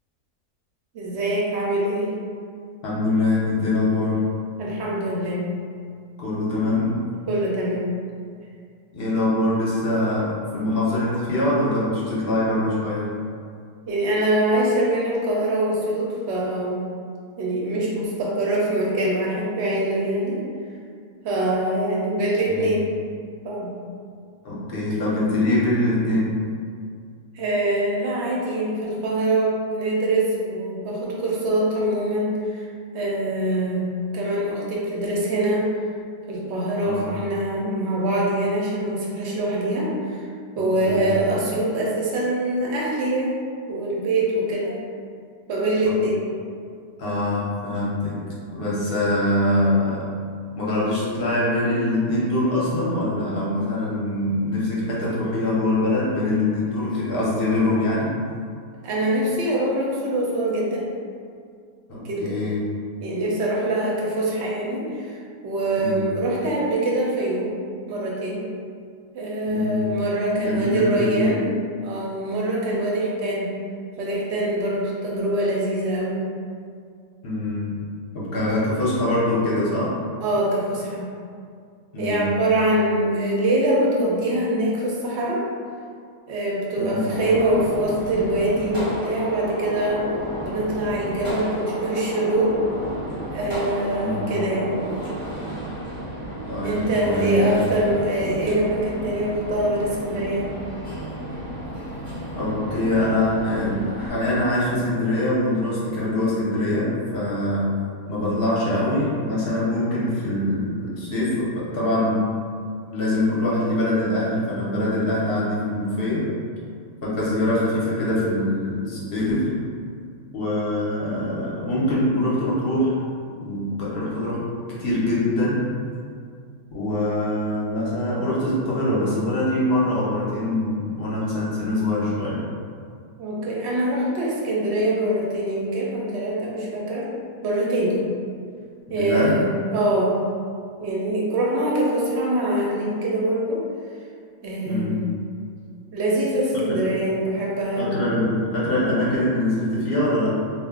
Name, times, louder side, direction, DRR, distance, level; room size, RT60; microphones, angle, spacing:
voice 1, 0.9-2.1 4.6-5.5 7.3-7.9 13.9-16.8 17.4-20.4 21.2-22.9 23.4-23.7 27.3-32.6 32.9-33.9 34.1-35.7 36.3-40.3 40.6-43.3 43.7-44.8 45.5-46.2 58.8-60.9 62.0-62.4 63.0-67.5 67.9-68.5 69.1-71.4 71.8-73.5 74.0-76.2 80.2-81.1 82.0-85.4 86.3-90.0 90.4-92.5 93.3-94.8 96.6-100.5 133.2-137.1 137.4-138.0 138.9-139.4 139.7-140.2 140.8-143.6 144.4-145.0 145.9-148.0, right 1 dB, 65° right, -4 dB, 0.7 m, -24 dB
voice 2, 2.8-4.2 6.2-7.0 8.9-13.1 22.5-22.7 24.4-26.4 36.8-37.2 40.6-41.1 45.8-46.0 47.0-48.2 48.5-50.1 50.5-58.1 61.9-62.6 65.8-66.1 69.5-69.9 70.4-71.2 77.2-77.8 78.1-79.9 81.9-82.4 86.8-87.2 94.0-94.3 96.5-96.8 97.0-97.7 102.4-107.8 108.1-112.2 112.9-116.3 117.0-119.5 120.3-123.0 123.4-124.4 124.7-125.7 126.7-132.4 138.9-139.4 144.6-145.0 146.5-146.7 147.8-150.4, left 1 dB, 55° left, -7 dB, 0.7 m, -23 dB
Gunshot gunfire, 87.1-104.1, right 1 dB, 25° right, 0.6 m, -32 dB
2.4 x 2.0 x 3.6 m, 2.2 s
omnidirectional pair, 1.5 m